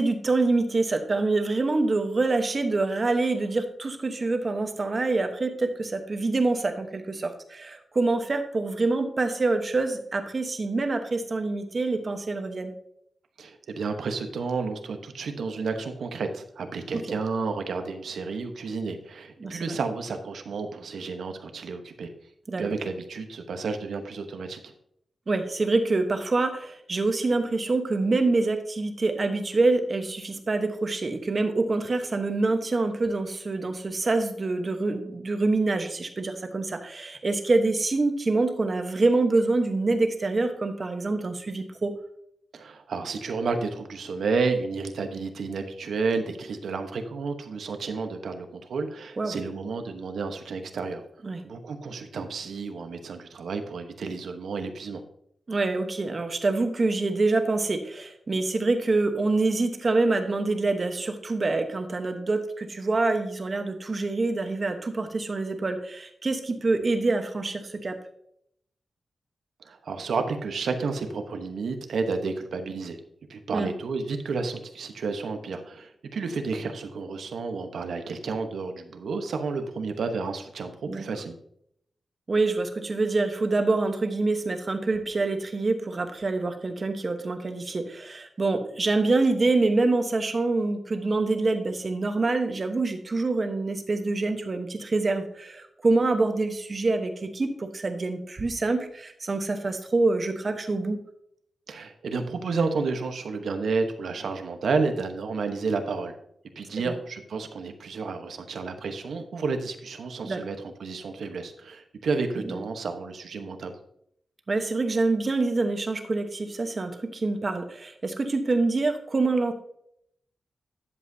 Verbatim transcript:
du temps limité, ça te permet vraiment de relâcher, de râler et de dire tout ce que tu veux pendant ce temps-là et après peut-être que ça peut vider mon sac en quelque sorte. Comment faire pour vraiment passer à autre chose après si même après ce temps limité, les pensées elles reviennent? Eh bien, après ce temps, lance-toi tout de suite dans une action concrète. Appeler OK, quelqu'un, regarder une série ou cuisiner. Et bah, puis c'est le vrai. cerveau s'accroche moins aux pensées gênantes quand il est occupé. Puis avec D'accord. l'habitude, ce passage devient plus automatique. Ouais, c'est vrai que parfois, j'ai aussi l'impression que même mes activités habituelles, elles suffisent pas à décrocher et que même au contraire, ça me maintient un peu dans ce dans ce sas de de re de ruminage, si je peux dire ça comme ça. Est-ce qu'il y a des signes qui montrent qu'on a vraiment besoin d'une aide extérieure, comme par exemple d'un suivi pro? Alors, si tu remarques des troubles du sommeil, une irritabilité inhabituelle, des crises de larmes fréquentes ou le sentiment de perdre le contrôle, c'est Waouh! le moment de demander un soutien extérieur. Ouais. Beaucoup consultent un psy ou un médecin du travail pour éviter l'isolement et l'épuisement. Ouais, OK. Alors je t'avoue que j'y ai déjà pensé, mais c'est vrai qu'on hésite quand même à demander de l'aide, surtout, bah, quand tu as notre dot que tu vois, ils ont l'air de tout gérer, d'arriver à tout porter sur les épaules. Qu'est-ce qui peut aider à franchir ce cap? Alors, se rappeler que chacun a ses propres limites aide à déculpabiliser. Et puis, parler Mmh. tôt évite que la senti- situation empire. Et puis, le fait d'écrire ce qu'on ressent ou en parler à quelqu'un en dehors du boulot, ça rend le premier pas vers un soutien pro plus facile. D'accord. Oui, je vois ce que tu veux dire. Il faut d'abord, entre guillemets, se mettre un peu le pied à l'étrier pour après aller voir quelqu'un qui est hautement qualifié. Bon, j'aime bien l'idée, mais même en sachant que demander de l'aide, bah, c'est normal, j'avoue que j'ai toujours une espèce de gêne, tu vois, une petite réserve. Comment aborder le sujet avec l'équipe pour que ça devienne plus simple, sans que ça fasse trop, heu, je craque, je suis au bout? Eh bien, proposer un temps d'échange sur le bien-être ou la charge mentale aide à normaliser la parole. Et puis Très bien, dire, je pense qu'on est plusieurs à ressentir la pression, ouvre la discussion sans se d'accord. mettre en position de faiblesse. Et puis avec le Mmh. temps, ça rend le sujet moins tabou. Ouais, c'est vrai que j'aime bien l'idée d'un échange collectif, ça, c'est un truc qui me parle. Est-ce que tu peux me dire comment l'en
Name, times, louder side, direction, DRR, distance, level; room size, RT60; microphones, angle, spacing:
voice 1, 0.0-12.7 16.9-17.1 19.4-19.8 22.5-22.6 25.3-42.0 49.2-49.4 51.2-51.4 55.5-68.0 73.5-73.7 80.9-81.0 82.3-101.0 106.9-107.0 110.2-110.4 112.4-112.6 114.5-119.5, right 3 dB, 35° right, 6 dB, 1.0 m, -26 dB
voice 2, 13.4-22.1 22.6-24.7 42.5-51.0 51.4-55.0 69.6-73.0 73.3-81.3 101.7-106.2 106.6-113.7, right 4 dB, 85° right, 6 dB, 1.0 m, -31 dB
11.0 x 7.4 x 2.7 m, 0.72 s
wide cardioid pair, 125°, 0 cm